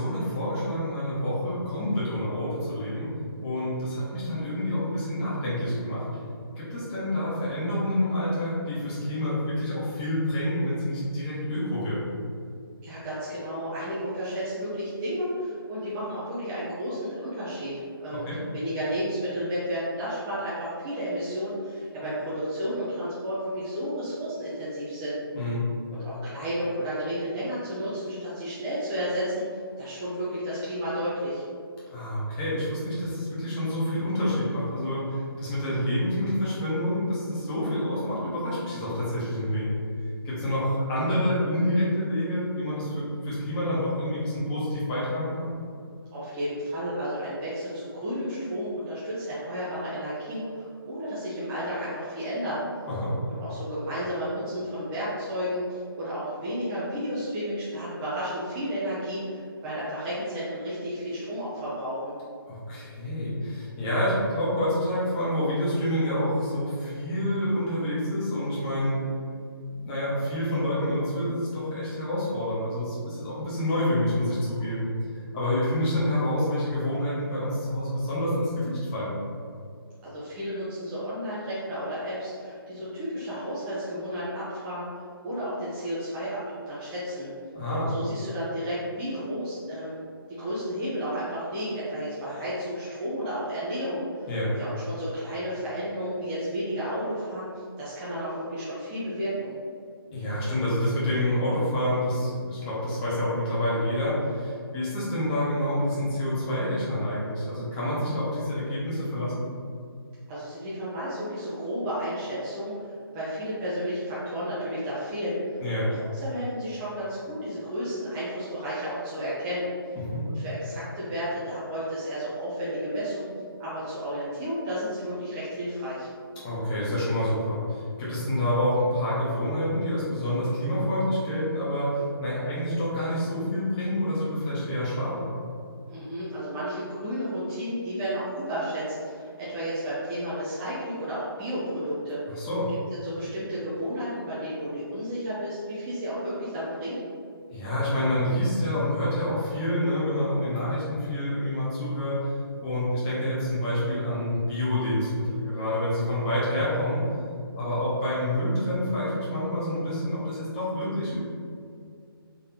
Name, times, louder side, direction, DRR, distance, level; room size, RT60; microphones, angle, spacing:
voice 1, 0.0-3.1 3.4-6.0 6.6-12.1 18.3-18.4 25.3-25.6 31.9-39.8 40.2-45.5 52.9-53.1 62.5-69.0 69.7-74.9 75.3-79.1 87.5-87.9 94.3-94.5 100.1-109.5 115.6-115.9 120.1-120.2 126.4-135.3 142.4-142.7 147.5-152.3 152.6-157.0 157.6-161.2, left 1 dB, 20° left, -9 dB, 1.1 m, -27 dB
voice 2, 12.8-18.3 18.5-25.2 25.9-29.4 29.8-31.4 46.1-52.6 53.3-62.1 80.0-86.4 86.7-87.3 87.9-90.0 90.3-94.3 94.6-97.5 97.8-99.5 110.3-115.6 116.2-119.7 120.3-123.3 123.6-126.1 135.9-142.2 142.9-147.0, equal, 15° right, -10 dB, 0.7 m, -32 dB
3.8 x 3.5 x 2.9 m, 2.3 s
figure-of-eight pair, 145°, 13 cm